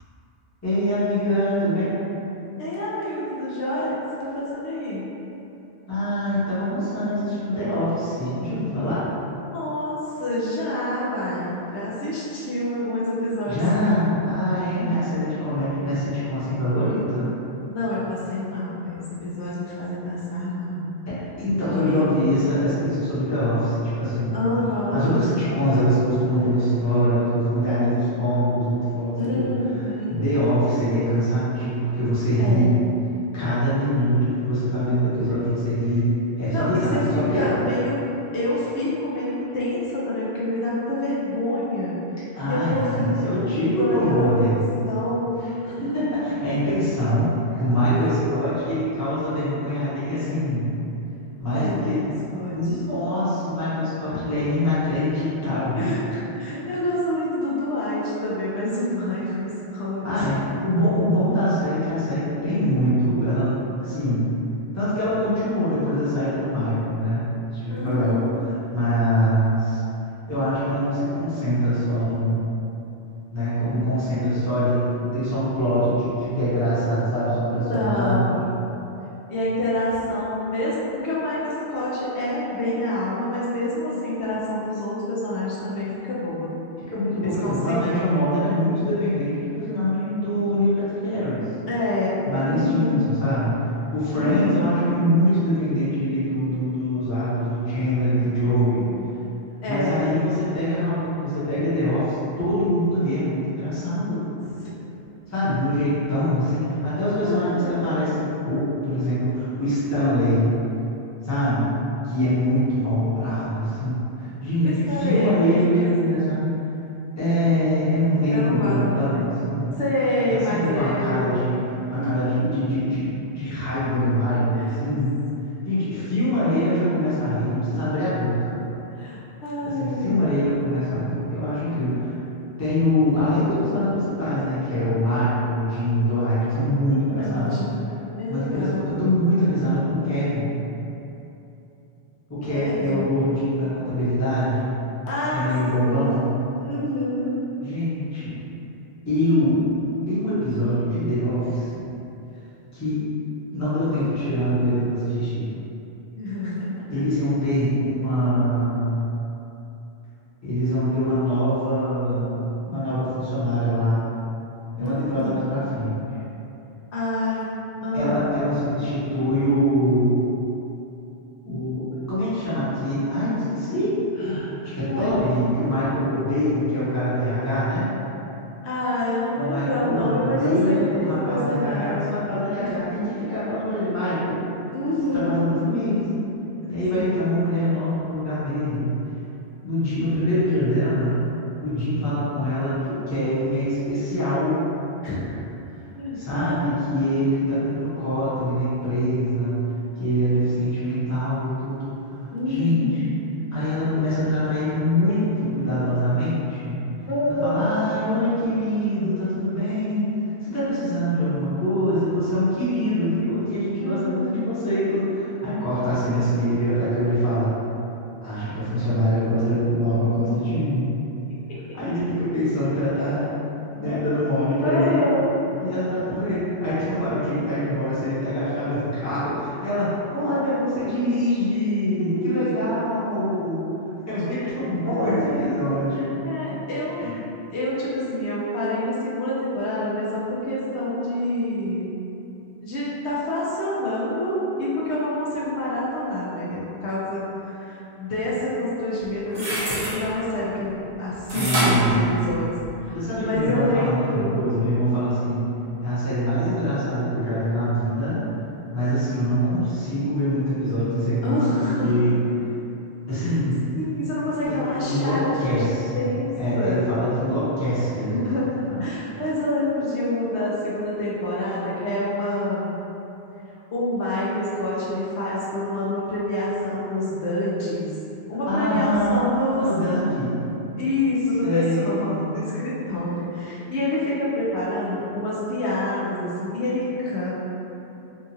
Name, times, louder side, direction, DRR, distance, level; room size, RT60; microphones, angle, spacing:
voice 1, 0.6-1.9 5.9-9.0 13.5-17.3 21.1-24.3 24.9-29.5 30.1-32.7 33.3-36.0 36.4-37.7 42.3-44.7 45.4-45.5 45.8-47.3 47.6-50.7 51.4-52.0 52.5-56.0 60.0-60.4 60.6-64.2 64.7-68.2 68.7-69.8 70.3-72.4 73.3-78.5 86.9-91.4 92.2-93.5 93.9-98.8 99.7-104.2 105.3-110.5 111.2-111.7 112.1-116.5 117.2-119.7 120.3-121.5 121.9-125.1 125.7-128.6 129.8-132.1 132.6-137.6 138.3-140.5 142.3-144.7 145.3-146.4 147.6-148.3 149.0-149.6 150.1-151.9 152.7-153.0 153.5-155.4 156.9-159.0 160.4-162.4 162.7-164.0 164.8-165.9 167.9-170.2 171.4-177.9 179.3-184.4 185.1-186.0 186.7-188.9 189.6-191.2 191.6-194.6 196.1-199.6 200.0-201.9 202.5-203.1 203.5-206.8 207.3-210.0 210.4-217.5 218.2-220.9 221.7-223.3 223.7-225.1 225.6-233.7 234.1-236.1 237.0-237.1 251.3-252.2 252.9-255.4 255.8-258.2 258.7-261.4 261.8-262.1 263.1-263.6 264.4-266.0 266.4-268.2 268.7-268.8 278.4-280.4 281.4-282.2, equal, 15° left, -12 dB, 0.8 m, -23 dB
voice 2, 2.6-5.1 9.4-14.1 17.7-20.9 21.7-22.0 24.3-25.2 29.2-30.3 32.4-32.7 35.3-35.4 36.5-37.0 37.3-38.0 38.3-42.0 42.4-44.6 44.8-46.0 47.9-48.4 51.5-52.6 55.8-60.1 67.7-68.3 77.6-78.4 79.3-86.5 87.2-88.0 91.7-92.1 92.4-93.2 94.2-94.9 98.2-99.2 99.6-100.1 107.2-107.9 114.6-116.2 118.1-119.4 119.7-121.3 121.8-122.6 124.5-124.8 125.7-126.0 128.9-130.2 131.9-132.0 137.2-138.8 142.5-143.2 145.0-146.1 146.6-147.4 156.2-156.7 164.8-165.4 166.9-167.5 167.8-168.2 174.8-175.3 178.6-182.0 182.6-183.3 184.7-185.4 185.9-186.3 186.6-187.2 195.0-195.2 195.9-197.1 202.3-203.1 207.1-207.5 213.8-214.7 224.6-225.3 232.0-232.7 234.3-234.5 234.8-235.5 236.2-237.1 237.5-241.9 242.6-252.5 252.8-254.4 261.2-262.0 263.1-263.3 263.8-265.6 265.9-266.3 266.5-266.9 268.0-268.5 268.8-272.7 273.7-277.9 278.3-279.6 280.8-287.3, left 1 dB, 80° left, -7 dB, 0.9 m, -27 dB
sound 1, 249.0-250.0 251.3-252.9 253.3-253.4, right 1 dB, 45° right, 0.7 m, -25 dB
2.9 x 2.4 x 2.6 m, 2.9 s
omnidirectional pair, 1.1 m